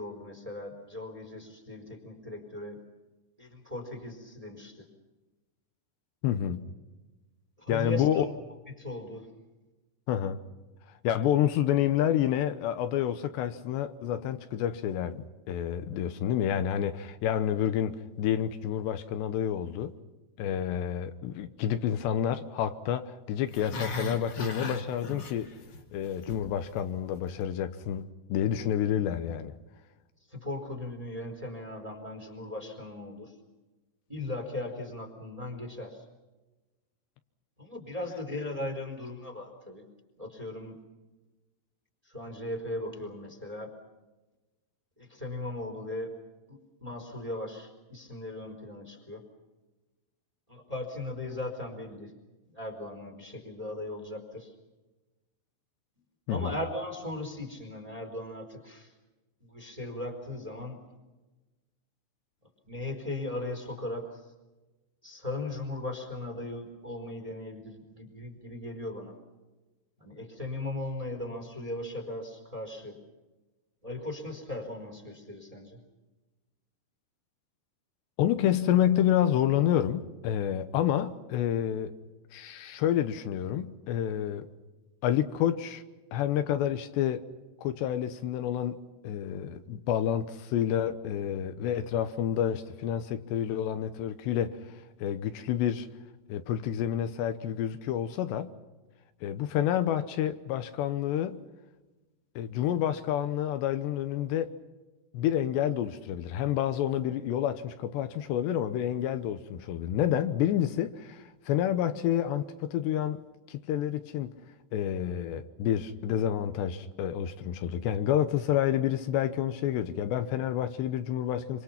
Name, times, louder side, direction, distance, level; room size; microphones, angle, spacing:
voice 1, 0.0-2.8 3.4-4.9 7.6-8.4 8.7-9.3 30.3-33.3 34.1-36.0 37.6-39.8 40.2-40.8 42.0-43.7 45.0-46.1 46.5-49.2 50.5-52.1 52.5-54.5 56.3-58.9 59.4-60.8 62.7-64.2 65.0-69.1 70.0-73.0 73.8-75.8, left 2 dB, 10° right, 3.7 m, -38 dB
voice 2, 6.2-6.7 7.7-8.2 10.1-10.4 11.0-19.9 20.4-25.5 25.9-29.5 56.3-56.5 78.2-81.9 82.3-84.5 85.0-85.8 86.1-87.2 87.6-95.9 96.3-98.5 99.2-101.4 102.4-104.5 105.1-113.2 113.5-114.3 114.7-121.6, left 10 dB, 80° left, 3.1 m, -29 dB
Growling, 23.5-25.8 26.0-26.4 26.8-26.9, left 1 dB, 35° left, 1.9 m, -37 dB
27.0 x 26.5 x 5.9 m
omnidirectional pair, 5.1 m